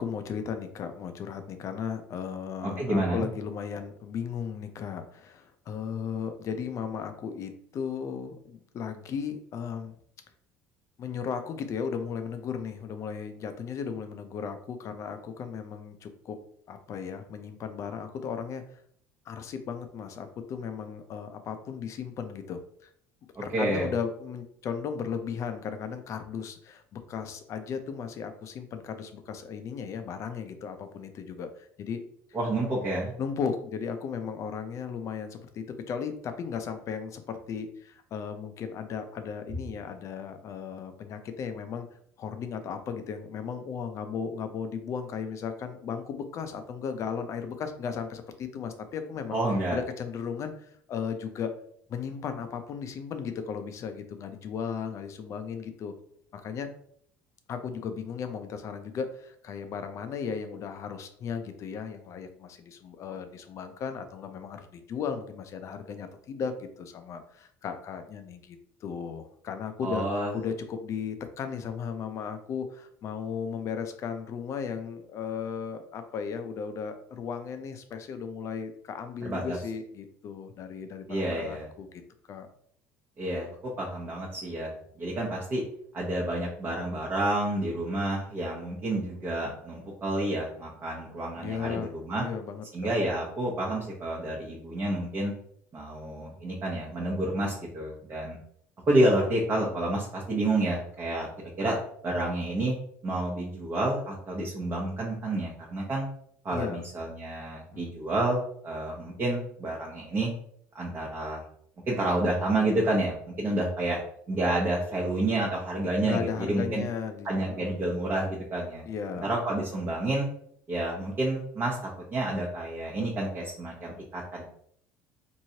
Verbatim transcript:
Aku mau cerita nih Kak, mau curhat nih karena, eee, Oke, aku gimana? lagi lumayan bingung nih Kak. Eee, jadi mama aku itu lagi, mmm, menyuruh aku gitu ya, udah mulai menegur nih, udah mulai jatuhnya sih udah mulai menegur aku karena aku kan memang cukup, apa ya, menyimpan barang. Aku tuh orangnya arsip banget Mas, aku tuh memang, eee, apa pun disimpen gitu. Terkadang Oke. udah men condong berlebihan, kadang-kadang kardus bekas aja tuh masih aku simpen, kardus bekas ininya ya, barangnya gitu, apapun itu juga. Jadi Wah, numpuk ya? numpuk, jadi aku memang orangnya lumayan seperti itu, kecuali tapi nggak sampai yang seperti, eee, mungkin ada ada ini ya, ada, eee, penyakitnya yang memang hoarding atau apa gitu yang memang, wah nggak mau nggak mau dibuang kayak misalkan bangku bekas atau enggak galon air bekas, nggak sampai seperti itu Mas. Tapi aku memang Oh, ada enggak? kecenderungan, eee, juga menyimpan apapun disimpan gitu kalau bisa gitu, nggak dijual, nggak disumbangin gitu. Makanya aku juga bingung ya mau minta saran juga, kayak barang mana ya yang udah harusnya gitu ya, yang layak masih disum eee, disumbangkan atau enggak memang harus dijual, mungkin masih ada harganya atau tidak gitu sama Kakaknya nih gitu. Karena aku udah Oh, udah cukup ditekan nih sama mama aku mau membereskan rumah yang, eee, apa ya, udah udah ruangnya nih space-nya udah mulai keambil juga terbatas. sih gitu dari dari Iya barang-barang iya. aku gitu, Kak. Iya, aku paham banget sih ya. Jadi kan pasti ada banyak barang-barang di rumah yang mungkin juga numpuk kali ya, makan ruangan Iya yang ada di rumah. iya banget, Sehingga Kak. ya aku paham sih kalau dari ibunya mungkin mau ini kan ya, menegur Mas gitu. Dan aku juga ngerti kalau kalau Mas pasti bingung ya, kayak kira-kira barangnya ini mau dijual atau disumbangkan kan ya. Karena kan kalau Iya misalnya dijual, eee, mungkin barangnya ini antara mungkin karena udah lama gitu kan ya, mungkin udah kayak nggak ada value-nya atau harganya nggak ada gitu, jadi mungkin harganya di hanya kayak mhm, dijual murah gitu kan ya. iya. Sementara kalau disumbangin, ya mungkin Mas takutnya ada kayak ini kan, kayak semacam ikatan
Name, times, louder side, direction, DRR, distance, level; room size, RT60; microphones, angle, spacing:
voice 1, 0.0-10.0 11.0-16.4 16.7-18.6 19.3-22.9 23.4-32.0 33.2-41.9 42.2-49.4 49.7-51.5 51.9-55.9 56.3-56.7 57.5-82.0 82.3-82.5 91.4-92.6 106.5-106.8 107.7-107.9 116.0-117.8 118.9-119.3, left 6 dB, 50° left, 8 dB, 0.5 m, -36 dB
voice 2, 2.6-3.3 23.3-23.9 32.3-33.1 49.3-49.8 69.8-70.3 79.2-79.6 81.1-81.7 83.2-85.6 85.9-92.2 92.7-95.3 95.7-98.4 98.9-101.3 101.6-101.8 102.0-102.7 103.0-106.1 106.4-110.3 110.7-111.4 111.9-114.0 114.3-116.8 117.2-118.8 119.2-120.3 120.7-121.8 122.1-124.4, right 1 dB, 35° right, -4 dB, 0.8 m, -29 dB
3.0 x 2.6 x 2.7 m, 0.65 s
supercardioid pair, 90°, 7 cm